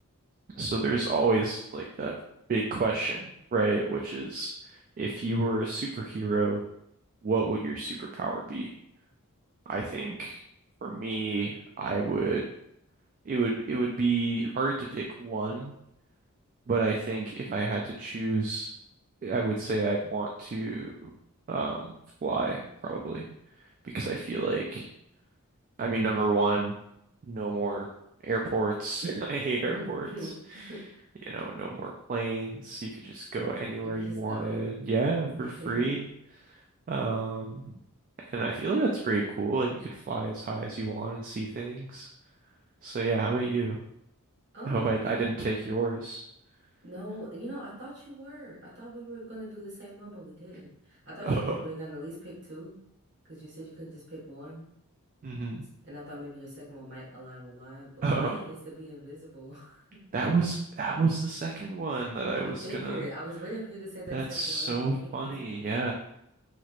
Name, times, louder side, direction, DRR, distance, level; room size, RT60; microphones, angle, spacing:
voice 1, 0.6-2.2 2.5-4.5 5.0-6.6 7.2-8.7 9.7-10.4 10.8-12.4 13.3-15.7 16.7-18.7 19.2-21.1 21.5-21.9 22.2-23.3 23.9-24.9 25.8-26.7 27.3-27.9 28.2-30.1 31.3-36.1 36.9-37.7 38.2-42.1 42.8-43.8 44.7-46.2 51.2-51.6 55.2-55.7 58.0-58.4 60.1-63.1 64.1-65.9, right 3 dB, 35° right, 0 dB, 0.3 m, -30 dB
voice 2, 29.6-31.1 33.8-34.7 35.4-35.9 44.5-45.3 46.8-52.7 53.2-54.6 55.8-60.0 62.4-65.9, right 1 dB, 55° right, -6 dB, 1.4 m, -42 dB
3.1 x 3.0 x 2.4 m, 0.78 s
head